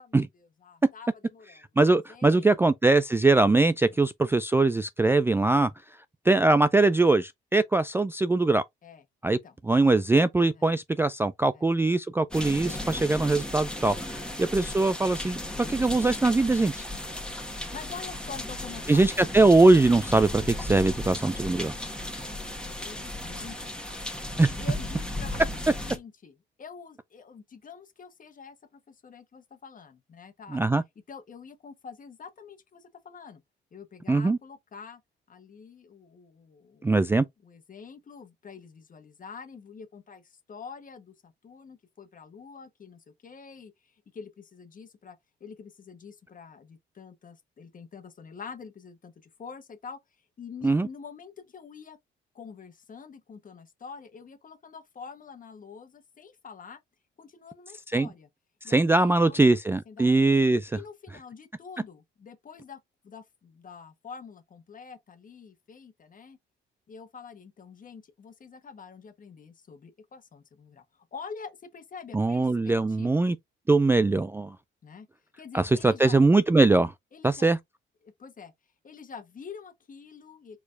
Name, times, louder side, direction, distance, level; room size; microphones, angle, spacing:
voice 1, 0.0-2.6 3.8-4.1 8.8-9.5 10.5-10.7 11.5-11.7 14.1-14.3 17.1-19.1 21.9-24.2 24.6-30.6 31.1-33.4 33.7-35.0 35.3-36.9 37.4-52.0 52.3-56.8 57.2-58.3 58.6-59.5 59.9-60.2 60.7-66.4 66.9-73.1 74.8-75.1 75.4-76.2 76.5-76.6 77.1-77.5 78.0-78.5 78.8-80.6, left 6 dB, 45° left, 1.4 m, -46 dB
voice 2, 1.8-5.7 6.3-8.6 9.2-9.4 9.6-15.4 15.7-16.8 18.9-21.7 24.4-24.5 30.5-30.8 34.1-34.4 36.8-37.2 50.6-50.9 57.9-58.1 58.7-60.8 72.1-73.4 73.7-74.5 75.5-76.9 77.2-77.6, right 3 dB, 10° right, 0.3 m, -22 dB
sound 1, 12.3-26.0, left 1 dB, 5° left, 1.6 m, -35 dB
4.7 x 4.3 x 2.6 m
cardioid pair, 90°, 20 cm